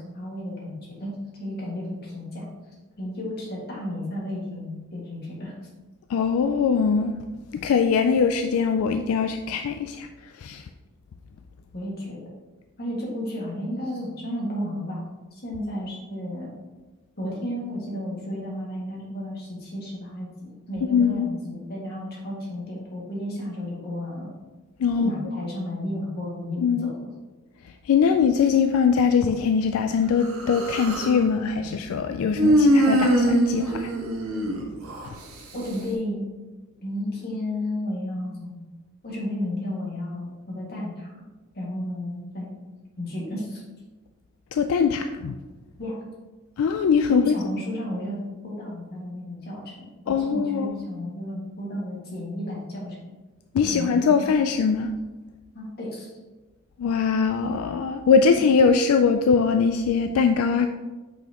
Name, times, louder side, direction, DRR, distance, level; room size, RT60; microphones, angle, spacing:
voice 1, 0.0-2.5 3.0-5.5 11.7-12.2 12.8-15.0 15.3-16.5 17.2-24.3 24.9-27.0 35.5-36.2 36.8-38.7 39.0-41.1 41.5-42.5 43.0-43.6 45.8-46.0 47.1-49.8 50.0-53.0 53.6-54.2 55.5-56.1, left 1 dB, 50° left, -4 dB, 2.0 m, -33 dB
voice 2, 6.1-7.1 7.6-10.1 10.4-10.6 20.9-21.3 24.8-25.1 26.6-26.9 27.9-33.9 44.5-45.3 46.6-47.3 50.1-50.7 53.5-54.9 56.8-60.7, left 6 dB, 80° left, 7 dB, 0.3 m, -21 dB
Human voice, 30.2-31.2 32.3-35.1, right 1 dB, 85° right, 1.0 m, -22 dB
6.3 x 5.6 x 2.9 m, 1.2 s
head